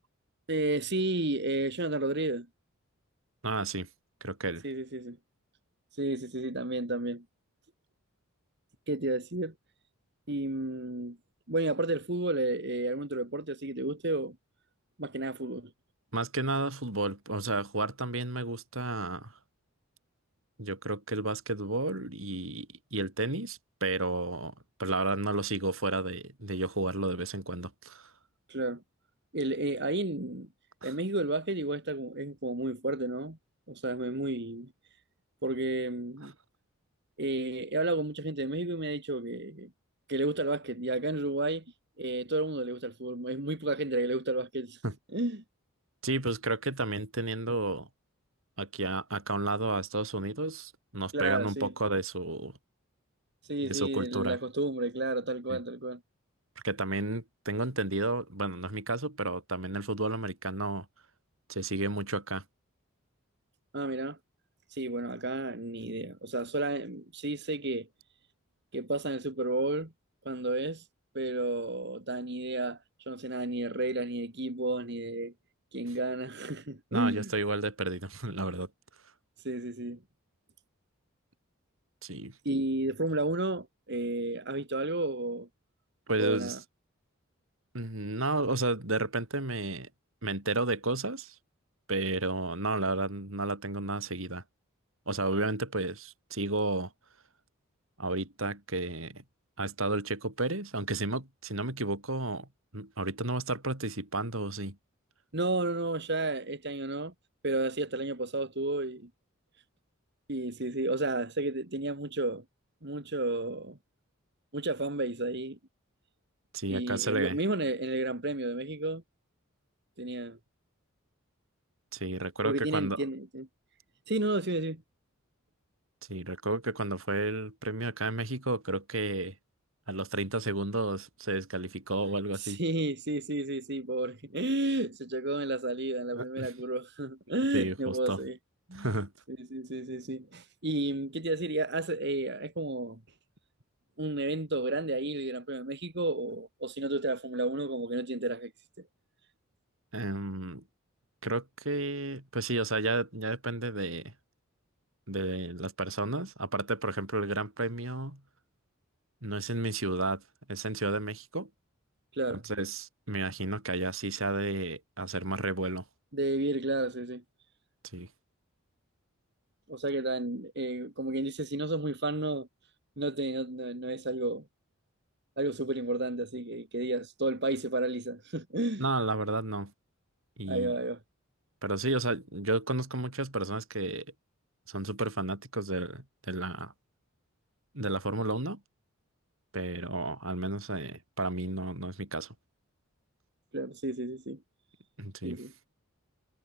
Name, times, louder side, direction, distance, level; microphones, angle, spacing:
voice 1, 0.5-2.5 4.6-5.2 5.9-7.2 8.9-9.5 10.3-11.2 11.5-14.3 15.0-15.7 28.5-28.8 29.3-30.5 30.8-33.4 33.7-34.7 35.4-36.3 37.2-39.7 40.1-41.6 42.0-44.8 45.1-45.4 51.1-51.7 53.4-56.0 63.7-64.2 64.7-67.9 68.7-69.9 70.2-70.9 71.1-72.8 73.1-75.3 75.7-77.3 79.4-80.0 82.4-85.5 86.2-86.6 105.3-107.1 107.4-109.1 110.3-112.4 112.8-113.8 114.5-115.6 116.7-119.0 120.0-120.4 122.4-123.5 124.1-124.8 132.3-138.4 138.7-138.9 139.3-143.0 144.0-148.5 162.1-162.4 166.1-167.2 169.7-172.5 173.0-174.4 175.4-178.8 180.5-181.0 193.5-194.4 195.2-195.5, right 2 dB, 55° right, 3.1 m, -32 dB
voice 2, 3.4-3.9 4.2-4.6 16.1-19.3 20.6-24.5 24.8-28.1 30.8-30.9 44.8-44.9 46.0-47.9 48.6-52.5 53.6-54.4 55.5-55.6 56.6-60.8 61.5-62.4 76.9-78.7 82.0-82.3 86.1-86.6 87.7-89.9 90.2-91.3 91.9-94.4 95.1-96.9 98.0-99.2 99.6-102.5 102.7-104.8 116.5-117.4 121.9-123.0 126.1-129.3 129.9-132.6 136.1-136.5 137.5-138.2 138.7-139.1 149.9-150.6 151.2-154.1 155.1-158.2 159.2-160.2 160.5-161.5 162.4-165.8 167.9-168.1 178.8-179.7 180.4-180.7 181.6-184.1 184.7-186.7 187.7-188.6 189.5-192.3 195.0-195.4, right 2 dB, 75° right, 6.3 m, -32 dB
head